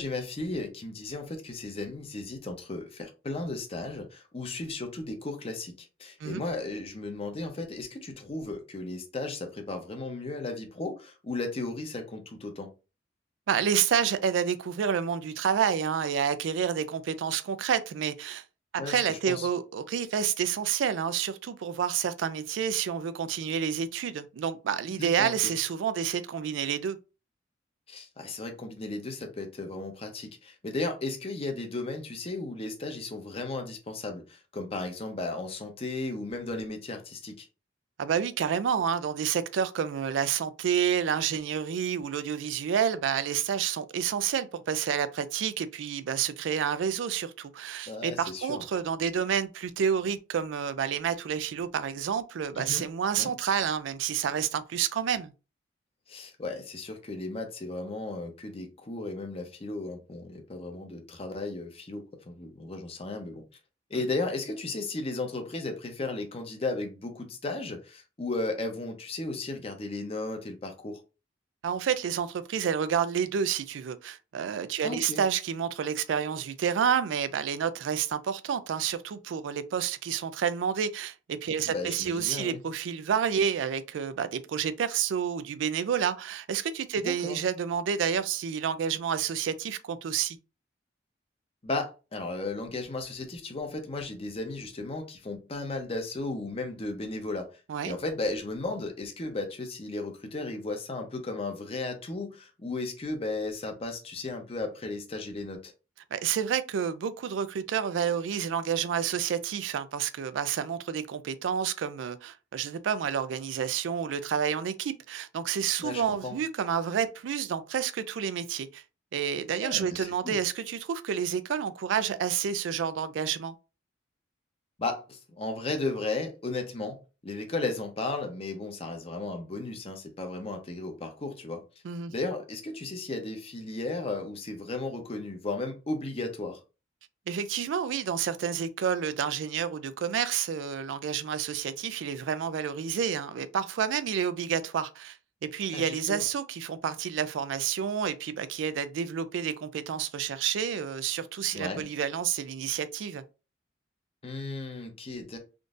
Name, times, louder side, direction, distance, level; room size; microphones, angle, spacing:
voice 1, 0.0-12.7 18.8-19.5 25.0-25.5 27.9-37.5 47.9-48.6 52.6-52.8 53.2-53.3 56.1-63.4 63.9-71.0 74.8-75.2 81.7-82.6 87.0-87.4 91.6-97.5 97.8-105.7 115.8-116.3 119.6-120.4 124.8-127.0 127.2-131.6 132.1-136.6 145.7-146.2 151.5-151.8 154.2-155.4, left 2 dB, 30° left, 0.6 m, -35 dB
voice 2, 13.5-18.4 18.9-27.0 38.0-55.3 71.6-90.4 97.7-98.0 106.1-118.8 119.1-123.5 131.8-132.1 137.3-145.2 145.4-153.2, right 8 dB, 90° right, 0.3 m, -29 dB
3.6 x 2.5 x 2.4 m
head